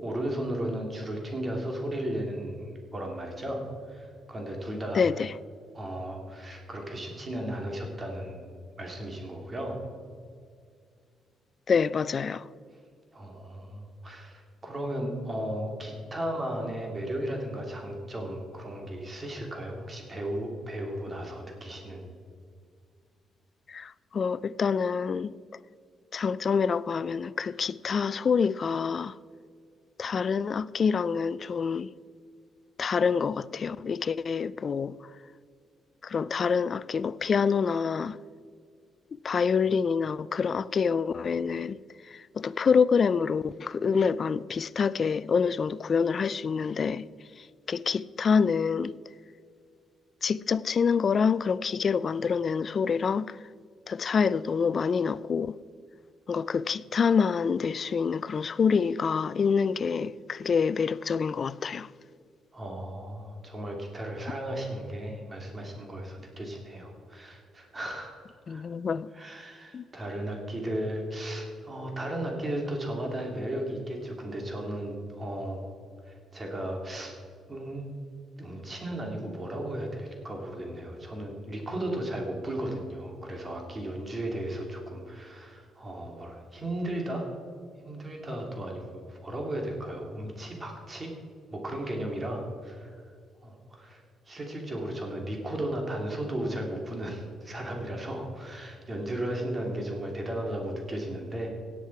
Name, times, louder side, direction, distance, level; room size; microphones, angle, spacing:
voice 1, 0.0-5.0 5.7-8.5 8.8-9.8 13.1-22.1 62.5-68.6 69.1-75.7 76.1-77.1 77.5-77.9 78.4-87.3 87.8-91.1 91.5-92.9 93.4-101.5, right 1 dB, 30° right, 2.8 m, -35 dB
voice 2, 4.9-5.3 11.7-12.5 23.7-25.3 26.1-29.2 30.0-31.9 32.8-35.0 36.0-38.2 39.2-41.8 42.1-47.1 47.4-49.0 50.2-53.4 53.9-55.6 56.3-61.9 68.5-69.1 69.7-69.8, left 6 dB, 45° left, 0.3 m, -26 dB
17.5 x 7.4 x 4.7 m
cardioid pair, 90°, 0 cm